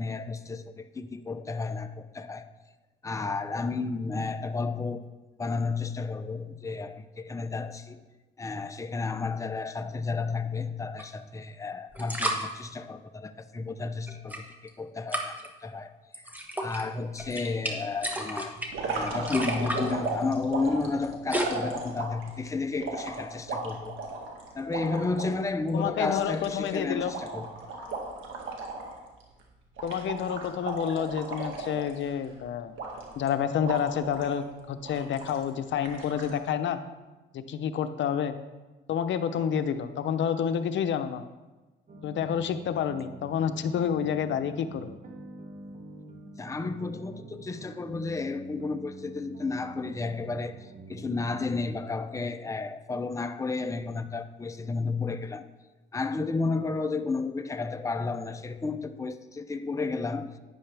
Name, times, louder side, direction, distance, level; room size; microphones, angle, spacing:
voice 1, 0.0-2.5 3.0-5.1 5.4-8.0 8.4-16.3 16.6-18.6 18.9-24.0 24.5-28.0 46.4-55.4 55.9-60.4, left 4 dB, 15° left, 0.6 m, -32 dB
sound 1, 11.0-11.1 11.9-12.5 14.1-14.7 15.1-15.5 16.1-16.8 17.2-21.5, right 1 dB, 10° right, 1.5 m, -33 dB
sound 2, 18.7-22.3 22.8-25.3 25.7-25.8 26.0-28.9 29.2-29.4 29.8-32.3 32.8-33.3 33.6-34.3 34.8-35.4 35.8-36.3, right 3 dB, 80° right, 2.0 m, -35 dB
voice 2, 25.7-27.1 29.8-32.7 33.2-36.8 37.3-38.3 38.9-41.2 42.0-45.0, left 8 dB, 70° left, 0.7 m, -29 dB
sound 3, 41.9-51.7, right 3 dB, 40° right, 1.5 m, -46 dB
11.5 x 9.5 x 3.4 m
cardioid pair, 90°, 20 cm